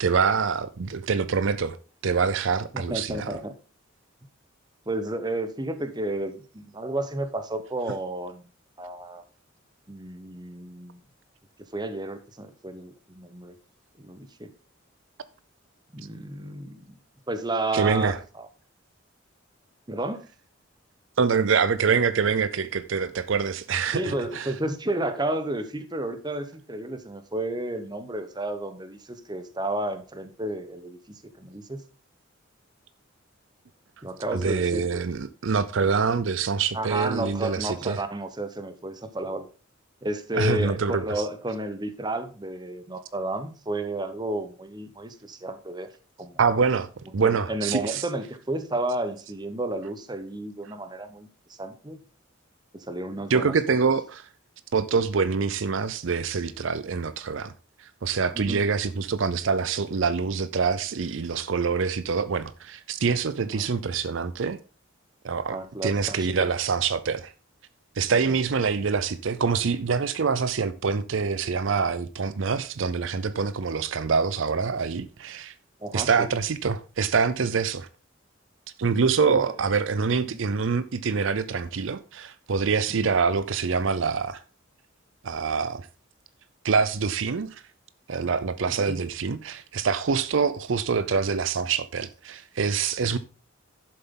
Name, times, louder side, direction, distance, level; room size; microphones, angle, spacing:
voice 1, 0.0-1.8 2.0-3.4 17.7-18.2 21.2-24.5 34.3-38.0 40.3-41.3 46.4-48.1 53.3-54.3 54.7-57.5 57.8-64.6 65.2-67.3 68.0-75.5 75.9-77.9 78.8-84.4 85.2-85.9 86.6-87.6 88.1-93.2, right 5 dB, 65° right, 0.5 m, -25 dB
voice 2, 2.7-3.5 4.9-8.4 8.8-9.2 9.9-11.0 11.7-13.5 14.0-14.5 15.9-17.0 17.3-18.5 19.9-20.3 23.9-31.8 34.0-35.0 36.7-39.5 40.0-45.9 46.2-46.6 47.1-51.3 51.6-52.0 52.7-53.9 58.3-58.7 63.5-63.6 65.3-66.5 68.0-68.4 75.8-76.3 79.3-79.6 80.3-80.5 82.9-83.1 88.7-89.0, right 1 dB, 20° right, 1.0 m, -32 dB
11.0 x 7.4 x 3.8 m
head